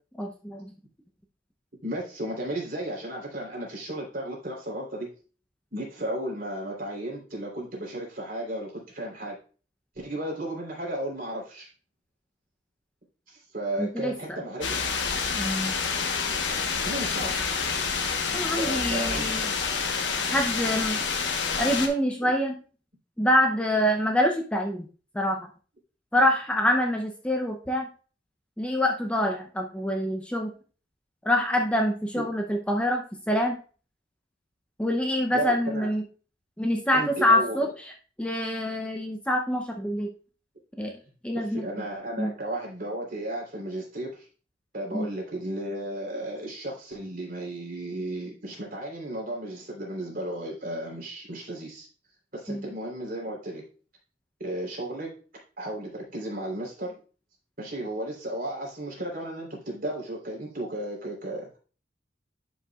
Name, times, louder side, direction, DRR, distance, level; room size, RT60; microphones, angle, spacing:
voice 1, 0.2-0.7 13.8-14.4 15.3-15.7 18.3-19.5 20.3-21.0 21.6-22.6 23.2-24.8 25.1-25.5 26.1-27.9 28.6-30.5 31.2-33.6 34.8-36.0 36.6-37.7 38.2-40.1 40.8-40.9 41.2-41.6 42.2-42.3 44.9-45.1 52.5-52.7, left 1 dB, 5° left, 2 dB, 0.6 m, -25 dB
voice 2, 1.8-5.1 5.7-9.4 10.0-11.7 13.3-14.8 16.8-17.5 18.6-19.3 22.2-22.3 32.1-32.3 35.3-35.9 36.9-37.7 41.3-44.3 44.7-51.9 52.3-53.6 54.4-55.1 55.6-56.9 57.6-61.6, right 1 dB, 50° right, -2 dB, 3.4 m, -34 dB
sound 1, 14.6-21.9, left 5 dB, 80° left, 1.2 m, -28 dB
11.0 x 5.5 x 2.4 m, 0.38 s
head